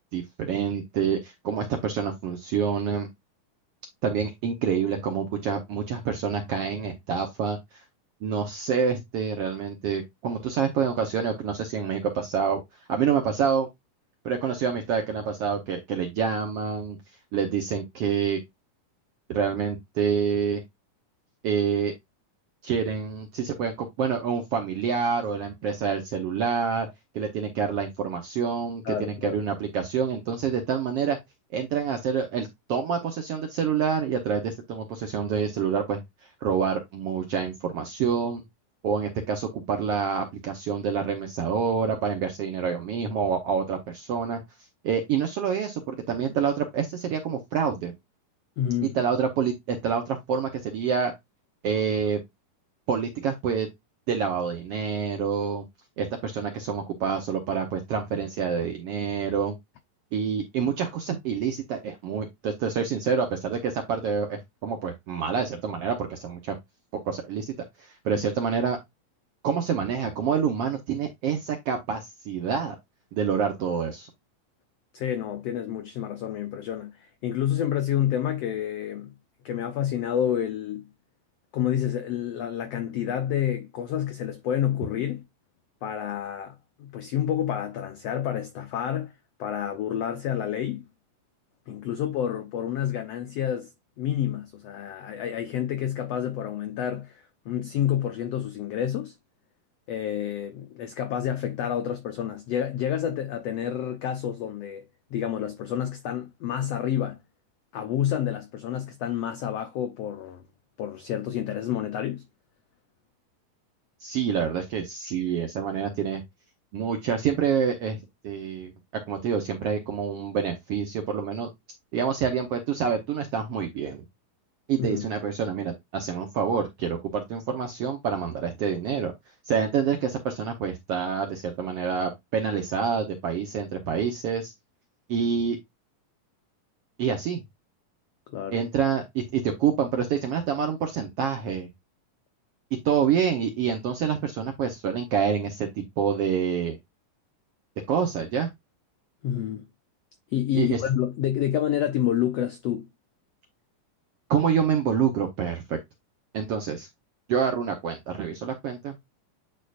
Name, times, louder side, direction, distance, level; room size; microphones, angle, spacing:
voice 1, 0.1-3.1 4.0-7.8 8.2-12.6 12.9-13.7 14.2-17.0 17.3-18.4 19.3-20.6 21.4-21.9 22.6-26.9 27.1-31.2 31.5-36.0 36.4-38.4 38.8-44.4 44.8-48.0 48.9-51.1 51.6-52.2 52.9-53.7 54.1-55.6 56.0-59.5 60.1-66.5 67.0-67.5 67.8-68.8 69.4-72.8 73.1-74.1 114.0-116.2 116.7-118.7 119.1-121.5 121.9-124.0 124.7-129.1 129.4-134.5 135.1-135.6 137.0-137.4 138.5-141.7 142.8-146.8 147.9-148.5 150.5-150.8 154.3-155.8 156.3-156.9 157.3-159.1, right 7 dB, 70° right, 1.4 m, -27 dB
voice 2, 28.8-29.4 48.6-48.9 68.1-68.2 74.9-79.1 79.4-80.8 81.5-85.2 85.8-89.1 89.4-90.8 91.7-93.7 94.0-99.1 99.9-104.8 105.1-107.2 107.7-110.4 110.8-112.2 124.8-125.1 138.3-138.6 149.2-149.7 150.3-152.9, left 10 dB, 85° left, 1.4 m, -29 dB
9.6 x 4.4 x 2.5 m
omnidirectional pair, 3.9 m